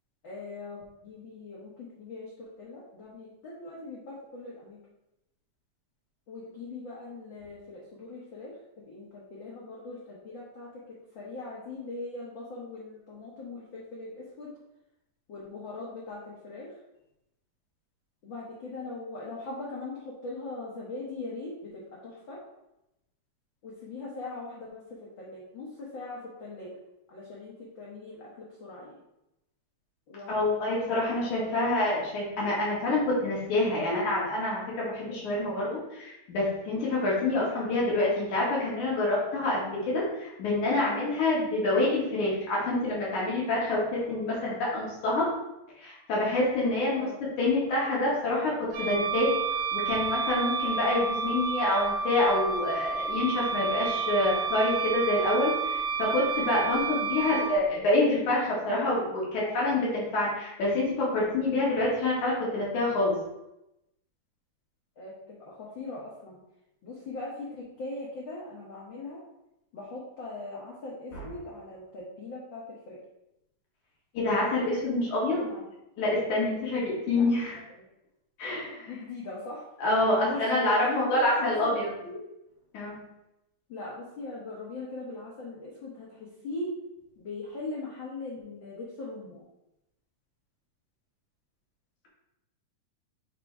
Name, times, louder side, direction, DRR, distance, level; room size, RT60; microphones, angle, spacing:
voice 1, 0.2-4.8 6.3-8.5 8.9-14.5 15.3-16.7 18.2-22.4 23.6-26.7 27.1-29.0 30.1-31.1 31.4-31.7 46.9-47.2 57.2-57.5 59.4-59.6 65.0-66.4 66.8-69.2 69.7-73.0 75.4-75.7 77.1-77.4 78.9-79.6 80.2-82.2 83.7-86.7 87.2-89.4, left 3 dB, 90° left, -5 dB, 1.0 m, -40 dB
voice 2, 30.3-45.3 45.8-47.1 47.4-49.3 49.7-63.1 71.1-71.2 74.1-75.4 76.0-77.6 78.4-78.9 79.8-81.9 82.7-83.0, left 2 dB, 65° left, -6 dB, 3.1 m, -27 dB
Wind instrument woodwind instrument, 48.7-57.5, right 5 dB, 85° right, 1.3 m, -30 dB
6.6 x 3.5 x 4.7 m, 0.89 s
omnidirectional pair, 3.9 m